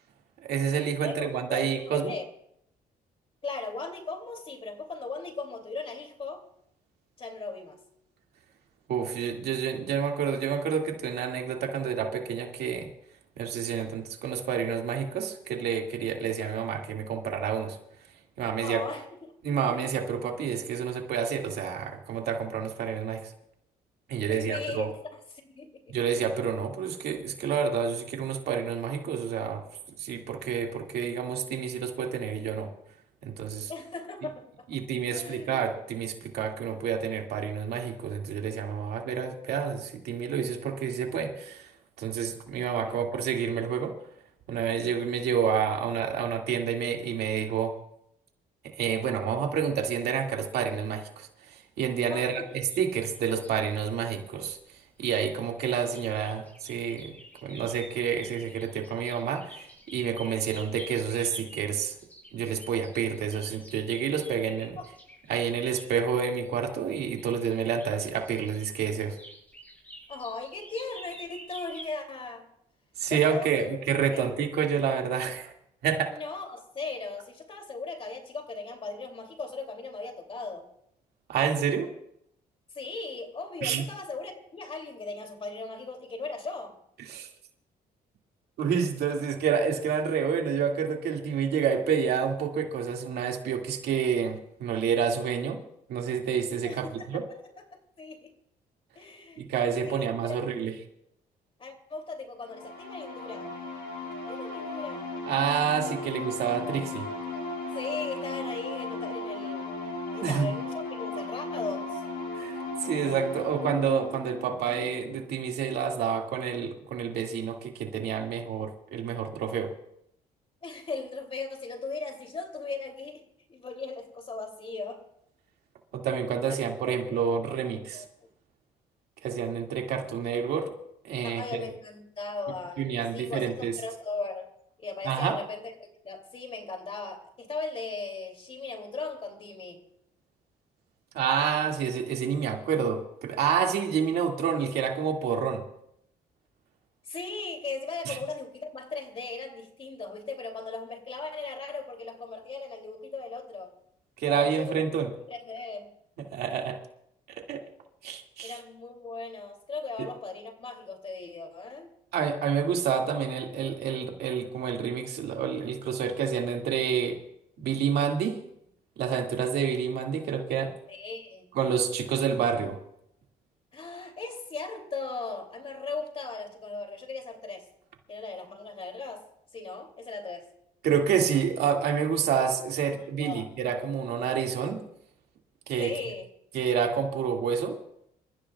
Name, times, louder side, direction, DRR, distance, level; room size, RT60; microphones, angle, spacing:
voice 1, 0.4-2.1 8.9-12.9 13.4-17.8 18.4-18.8 19.4-23.3 24.1-24.9 25.9-29.6 30.0-32.7 33.2-33.7 34.7-41.7 42.0-43.9 44.5-47.8 48.8-54.6 55.0-57.1 57.4-61.9 62.3-64.8 65.3-69.2 73.0-75.5 75.8-76.1 81.3-81.9 83.6-83.8 87.1-87.3 88.6-95.6 95.9-97.2 99.4-100.7 105.3-107.1 110.2-110.5 112.3-119.7 125.9-128.0 129.2-130.7 131.0-131.6 132.8-133.7 135.0-135.4 141.1-145.6 148.1-148.2 154.2-155.1 156.3-156.8 157.4-157.6 158.0-158.6 162.1-167.2 167.6-168.4 169.0-170.7 171.6-172.8 180.8-184.9 185.7-185.9 186.5-187.8, right 7 dB, 80° right, 2 dB, 2.2 m, -29 dB
voice 2, 1.0-2.2 3.4-6.4 7.2-7.8 18.6-19.2 19.5-19.6 24.2-24.9 25.3-25.9 33.7-34.4 35.1-35.5 35.8-35.9 42.9-43.0 52.1-52.5 64.8-64.9 70.1-72.5 73.1-73.8 74.1-74.3 76.1-80.7 82.7-86.8 96.6-97.1 98.0-98.3 98.9-99.4 99.8-100.4 101.6-103.5 104.3-105.1 107.7-109.7 110.1-112.0 120.6-123.2 123.5-125.0 126.5-126.6 126.9-127.3 127.9-128.1 131.2-134.5 134.8-139.8 147.0-153.7 154.2-154.9 155.3-155.9 158.4-161.9 170.9-171.5 173.7-177.7 178.1-179.2 179.5-180.5 182.7-182.8 183.2-183.5 185.8-186.3, left 3 dB, 35° left, 4 dB, 2.8 m, -38 dB
sound 1, 52.5-53.7 55.0-71.8, right 1 dB, 10° left, 7.6 m, -49 dB
sound 2, 102.5-116.0, left 3 dB, 80° left, 7.0 m, -36 dB
27.0 x 15.0 x 2.4 m, 0.76 s
cardioid pair, 110°, 16 cm